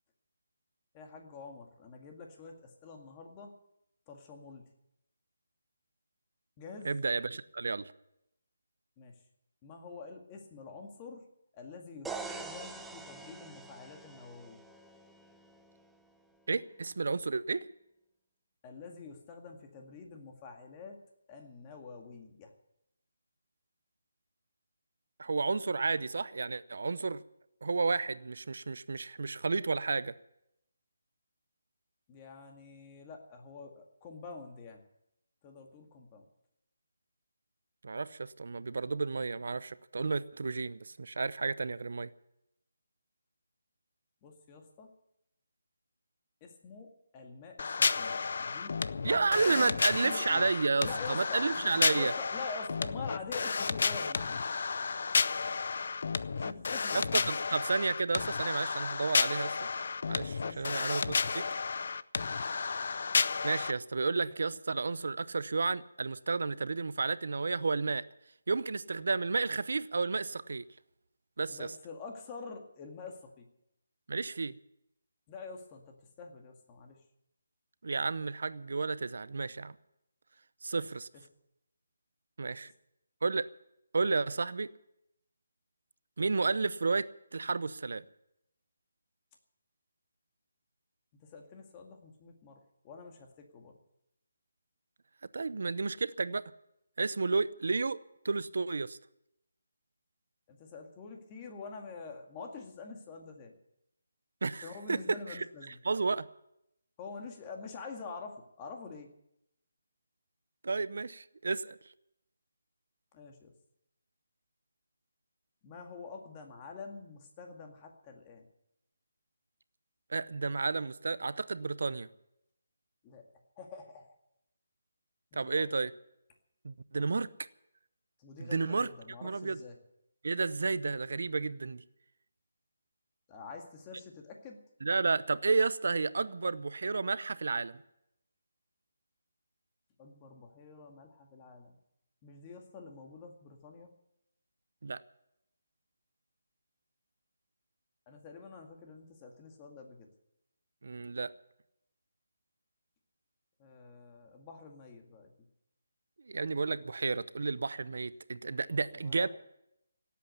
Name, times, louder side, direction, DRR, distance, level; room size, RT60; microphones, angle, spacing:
voice 1, 0.9-3.5 4.1-4.7 6.6-6.9 9.0-9.1 9.6-11.3 11.5-14.6 18.6-21.0 21.3-22.5 32.1-34.8 35.4-36.2 44.2-44.9 46.4-50.5 50.8-54.4 56.3-57.3 60.4-61.0 71.5-73.5 75.3-77.0 80.7-80.8 82.6-82.7 91.2-93.8 100.5-103.5 104.6-105.8 107.0-109.1 113.1-113.5 115.6-118.5 123.0-123.3 123.6-124.2 125.3-125.7 128.2-129.8 133.3-134.6 140.0-141.8 142.2-143.9 148.1-150.1 153.6-155.3 158.9-159.3, left 4 dB, 20° left, 3 dB, 2.1 m, -47 dB
voice 2, 6.8-7.9 16.5-17.7 25.2-27.2 27.6-30.1 37.8-42.1 49.0-52.1 56.9-59.7 60.1-61.4 63.4-68.0 68.5-70.7 71.4-71.7 74.1-74.6 77.8-79.7 80.6-81.1 82.4-82.7 83.2-83.5 83.9-84.7 86.2-87.1 87.3-88.0 95.3-96.4 97.0-98.0 98.2-99.0 104.4-106.3 110.6-111.8 120.1-122.1 125.3-125.9 126.6-127.3 128.4-128.9 129.2-129.6 130.2-131.8 134.8-137.8 144.8-145.0 150.8-151.3 156.3-159.3, right 4 dB, 65° right, 16 dB, 0.7 m, -32 dB
sound 1, 12.0-15.9, right 3 dB, 5° right, 0.6 m, -45 dB
sound 2, 47.6-63.7, left 5 dB, 55° left, 0.6 m, -32 dB
17.5 x 8.4 x 9.5 m, 0.82 s
figure-of-eight pair, 165°, 0 cm